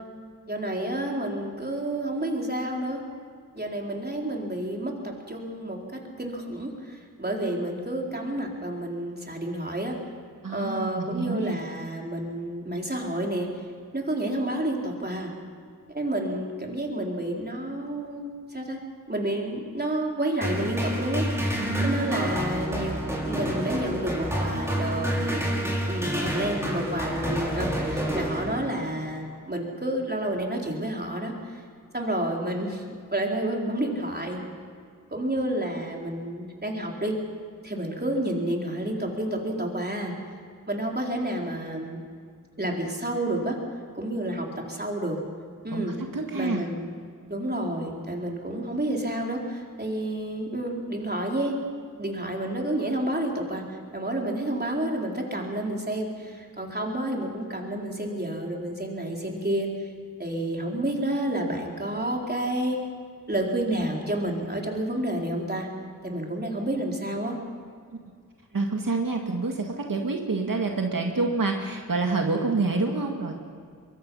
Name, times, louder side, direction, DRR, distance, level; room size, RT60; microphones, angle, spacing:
voice 1, 0.5-3.0 3.5-5.8 6.2-9.9 10.5-13.5 13.9-15.3 15.9-18.8 19.1-23.0 23.3-25.4 25.9-31.6 31.9-32.8 33.1-34.4 35.1-37.1 37.6-40.1 40.7-42.0 42.6-43.6 43.9-45.2 45.6-45.9 46.3-46.9 47.3-51.6 52.0-59.7 60.2-62.8 63.3-65.7 66.0-67.4, right 1 dB, 30° right, 0 dB, 4.1 m, -30 dB
voice 2, 10.4-11.6 21.6-22.0 45.7-45.8 46.1-46.6 68.5-73.3, right 3 dB, 85° right, 1 dB, 2.1 m, -27 dB
sound 1, 20.4-28.9, equal, 10° right, 5.5 m, -28 dB
23.5 x 23.0 x 5.6 m, 2.1 s
wide cardioid pair, 65°, 33 cm